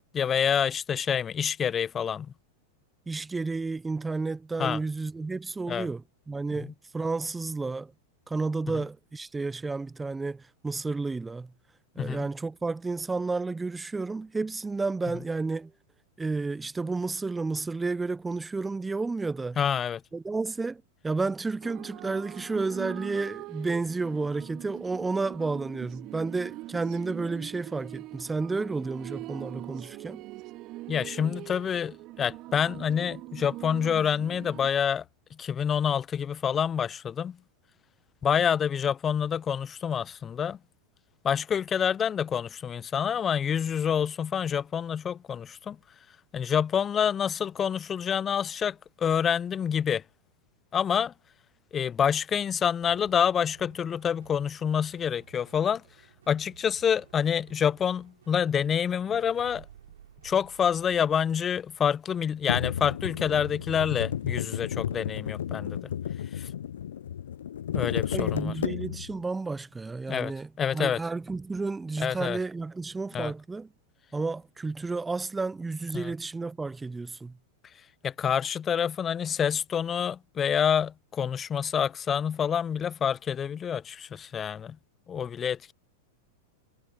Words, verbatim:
Ya veya işte şey mi, iş gereği falan mı? İş gereği, internetten, Ha, yüz yüze hepsi evet. oluyor. Hı Hani Fransızla, hı. Kanada'da işte yaşayan bir tane Mısırlıyla, Hı e, hı. yani çok farklı insanlarla görüşüyorum. Hepsinden Hı ben hı. yani e, işte bu Mısırlı, Mısırlıya göre konuşuyorum diye olmuyor da. Ha, evet. Nedense ya ben Türk'üm, Türklerdeki şu özelliğe benziyor bu hareketi. O- ona bağlanıyorum. Ben de kendimde böyle bir şey fark ettim. Sen de öyle oluyor mu Japonlarla konuşurken? Ya şimdi tabii, ya ben hani Japonca öğrenmeye de bayağı iki bin on altı gibi falan başladım. Bayağı da bir Japonla da konuştum aslında. Başka ülkelerden de konuştum insanlar ama yüz yüze olsun falan Japonla çok konuştum. Hani Japonla nasıl konuşulacağını az çok öğrendim gibi. Ama e, başka insanlarla daha başka türlü tabii konuşulması gerekiyor falan. Açıkçası hani Japonla deneyimim var ama çok fazla yabancı farklı mil- yani farklı ülkelerdekilerle yüz yüze çok deneyim yok bende de. Öyle bir Ya sorun var. yüzde iletişim bambaşka ya. Evet. Yani Evet, her, evet. her kültürün Evet, dijitalle evet. yaklaşımı Evet. farklı. Ama kültürü aslen yüz yüze Evet. iletişimde fark ediyorsun. Ya karşı tarafın hani ses tonu veya konuşması aksanı falan bile fark edebiliyor açıkçası yani. O bile etki.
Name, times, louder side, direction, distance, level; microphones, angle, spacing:
voice 1, 0.1-2.3 4.6-4.8 5.7-5.9 6.6-6.7 12.0-12.3 19.6-20.0 30.9-35.0 35.4-37.4 38.2-40.6 41.2-45.8 46.3-50.0 50.7-51.1 51.7-55.8 56.3-59.6 60.2-65.9 66.3-66.5 67.7-68.5 70.1-70.3 70.6-71.0 72.0-72.4 73.1-73.3 75.9-76.1 78.0-84.8 85.1-85.7, left 8 dB, 25° left, 0.7 m, -27 dB
voice 2, 3.1-7.9 8.3-11.5 12.0-15.7 16.2-19.6 20.1-30.2 68.1-73.7 74.1-77.4, right 3 dB, 10° right, 0.5 m, -31 dB
sound 1, 21.6-34.7, right 18 dB, 45° right, 2.0 m, -42 dB
sound 2, 52.8-61.4, right 10 dB, 75° right, 7.0 m, -55 dB
sound 3, 62.5-69.2, left 9 dB, 75° left, 0.7 m, -32 dB
hypercardioid pair, 100°, 0 cm